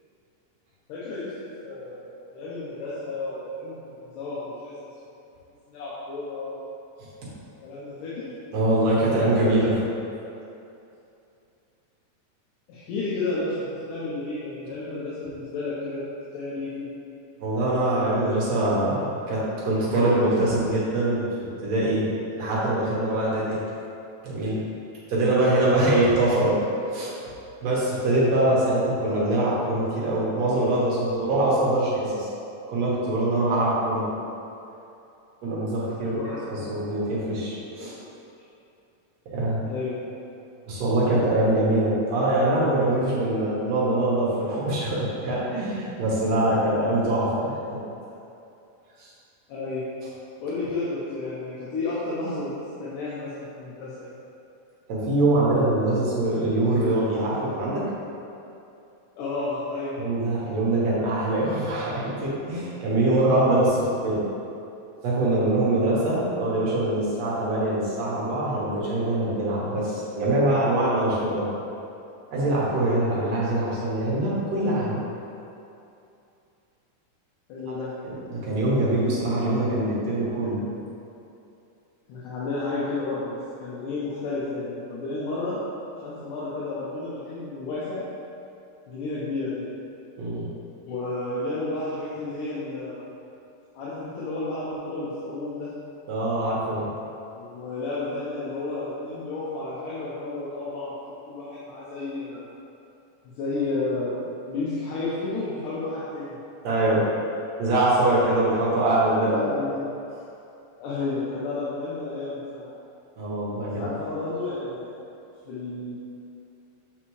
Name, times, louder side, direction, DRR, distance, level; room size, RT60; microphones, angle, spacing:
voice 1, 0.9-4.9 5.7-6.7 7.6-8.3 12.7-16.0 16.3-16.9 36.0-36.7 39.6-40.0 49.5-49.9 50.4-52.5 52.8-54.1 59.2-60.0 77.5-78.1 82.1-85.6 86.0-88.0 88.9-89.7 90.9-93.2 93.7-95.7 97.4-100.9 101.3-102.5 103.2-106.4 109.2-109.9 110.8-112.7 113.8-114.9 115.5-116.0, left 3 dB, 80° left, -9 dB, 2.4 m, -32 dB
voice 2, 8.5-9.8 17.4-21.2 21.6-22.1 22.4-23.6 24.2-24.6 25.1-26.6 26.9-27.1 27.6-32.3 32.7-34.1 35.4-36.2 36.5-38.0 39.3-39.6 40.7-47.8 49.0-49.1 54.9-57.9 60.0-64.3 65.0-71.5 72.3-75.0 77.7-77.8 78.2-80.6 90.2-90.5 96.1-96.9 106.6-107.1 107.6-109.4 113.2-113.8, right 1 dB, 60° right, -7 dB, 2.2 m, -23 dB
8.0 x 4.5 x 3.1 m, 2.7 s
omnidirectional pair, 3.7 m